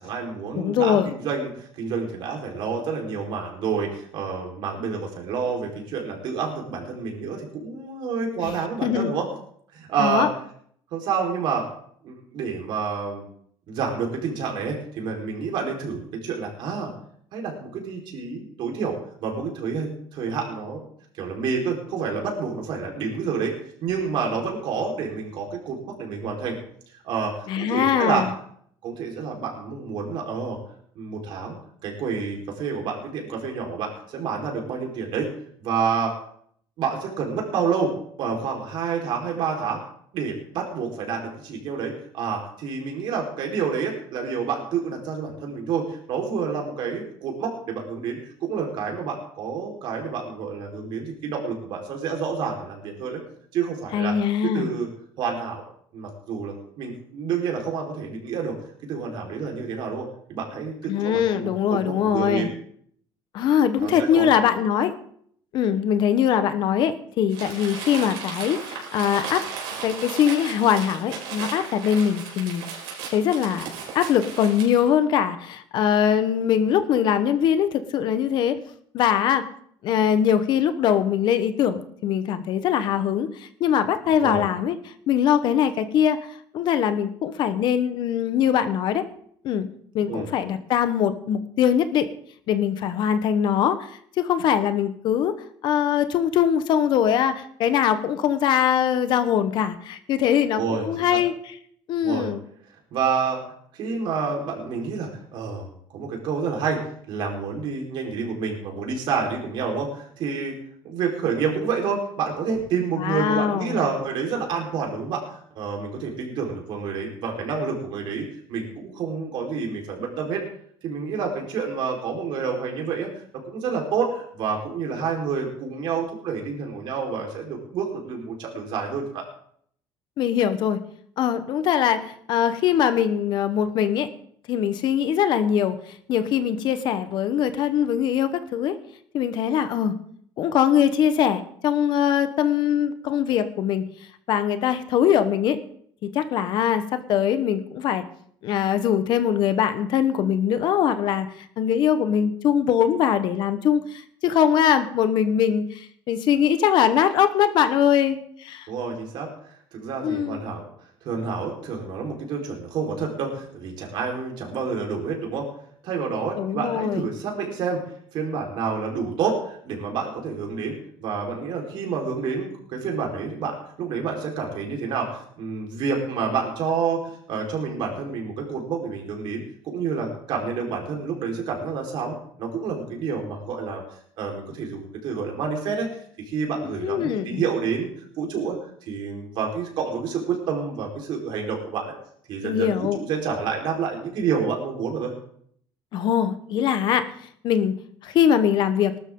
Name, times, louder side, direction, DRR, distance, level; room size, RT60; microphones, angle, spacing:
voice 1, 0.0-9.3 9.7-10.3 10.9-11.7 12.0-13.3 13.7-16.9 17.3-20.8 21.1-23.5 23.8-26.6 27.0-28.3 28.8-30.6 30.9-31.6 31.8-35.3 35.6-36.1 36.8-37.9 38.2-39.8 40.1-53.2 53.5-54.1 54.4-54.9 55.2-55.6 55.9-58.6 58.8-62.5 63.8-64.4 84.2-84.5 90.1-90.3 100.5-101.2 102.0-102.3 102.9-103.4 103.7-110.6 110.8-120.4 120.8-129.2 158.7-159.3 159.7-160.7 161.0-165.5 165.8-183.8 184.2-191.9 192.3-195.1, right 5 dB, 60° right, 1 dB, 4.4 m, -28 dB
voice 2, 0.5-1.1 8.4-9.1 10.0-10.3 27.5-28.3 53.9-54.7 60.9-62.5 63.3-64.9 65.5-69.4 69.8-72.6 73.1-73.7 73.9-78.6 78.9-79.4 79.8-86.2 86.5-89.0 89.4-89.7 89.9-92.1 92.5-95.4 95.6-101.3 101.9-102.4 113.0-113.8 130.2-130.8 131.2-134.1 134.5-138.8 139.1-139.9 140.4-143.9 144.3-145.6 146.0-148.0 148.4-158.7 160.0-160.4 166.4-167.1 186.8-187.4 192.4-193.0 195.9-197.1 197.4-199.0, left 9 dB, 60° left, 11 dB, 1.1 m, -22 dB
Crumpling crinkling, 67.3-74.9, right 6 dB, 85° right, 5.1 m, -35 dB
19.0 x 12.5 x 3.8 m, 0.63 s
cardioid pair, 135°, 9 cm